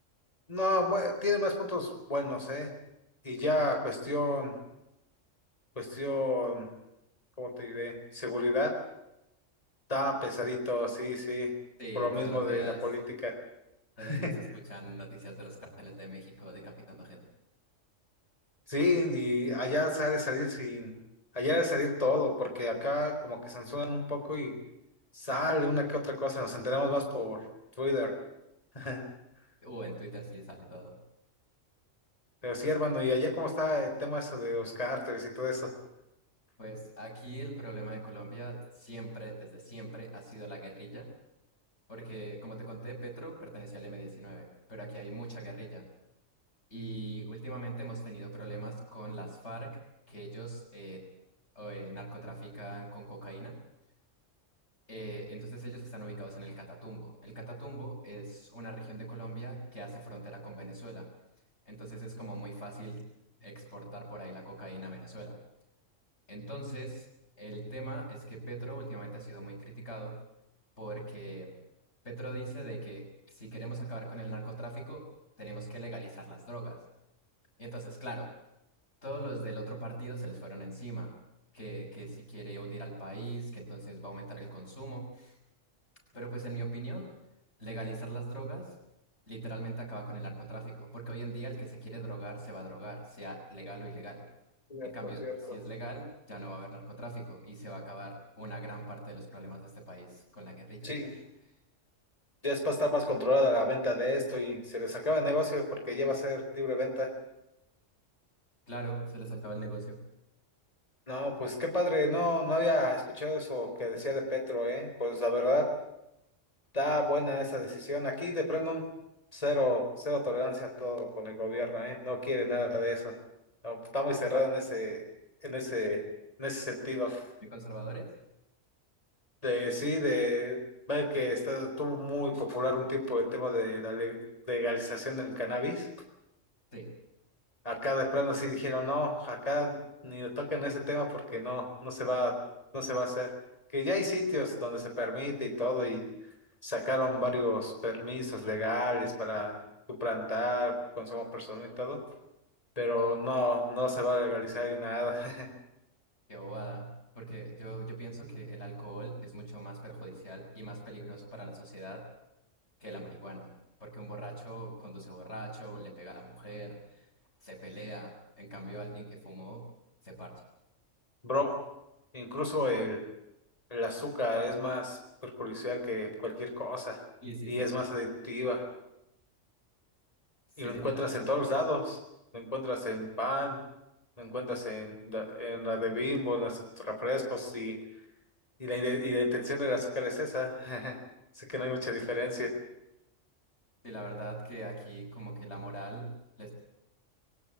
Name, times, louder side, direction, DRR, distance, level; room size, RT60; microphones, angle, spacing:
voice 1, 0.5-2.7 3.2-4.5 5.8-6.7 7.4-8.7 9.9-11.5 12.0-13.4 14.0-14.3 18.7-20.9 21.3-24.6 25.1-27.4 27.8-28.1 28.7-29.0 32.4-35.7 94.7-95.3 100.8-101.1 102.4-107.1 111.1-115.7 116.7-118.9 119.3-123.1 123.6-125.0 125.4-126.0 126.4-127.2 129.4-130.6 130.9-134.2 134.5-135.9 137.6-139.7 140.0-142.3 142.7-143.3 143.7-146.0 146.6-149.6 149.9-152.0 152.8-155.5 171.2-171.6 172.1-173.0 173.7-177.0 177.5-178.6 180.6-182.0 182.3-183.6 184.2-187.8 188.6-191.0 191.3-192.5, left 1 dB, 30° left, 3 dB, 4.3 m, -31 dB
voice 2, 11.8-12.8 14.0-14.4 14.7-17.2 29.6-31.0 36.6-41.1 41.9-45.8 46.7-49.8 50.1-51.0 51.6-53.5 54.9-61.1 61.7-63.0 63.4-65.4 66.3-67.1 67.4-70.1 70.8-71.6 72.0-75.0 75.4-76.8 77.6-78.3 79.0-81.1 81.5-85.4 86.1-87.1 87.6-88.7 89.3-94.2 94.8-101.2 108.7-110.0 127.5-128.0 136.7-136.9 156.3-162.0 162.8-163.5 163.8-167.1 167.4-169.6 170.0-170.3 172.3-172.4 177.2-177.7 180.6-181.1 193.8-196.5, right 2 dB, 60° left, 1 dB, 6.9 m, -41 dB
23.0 x 17.5 x 8.6 m, 0.84 s
omnidirectional pair, 1.3 m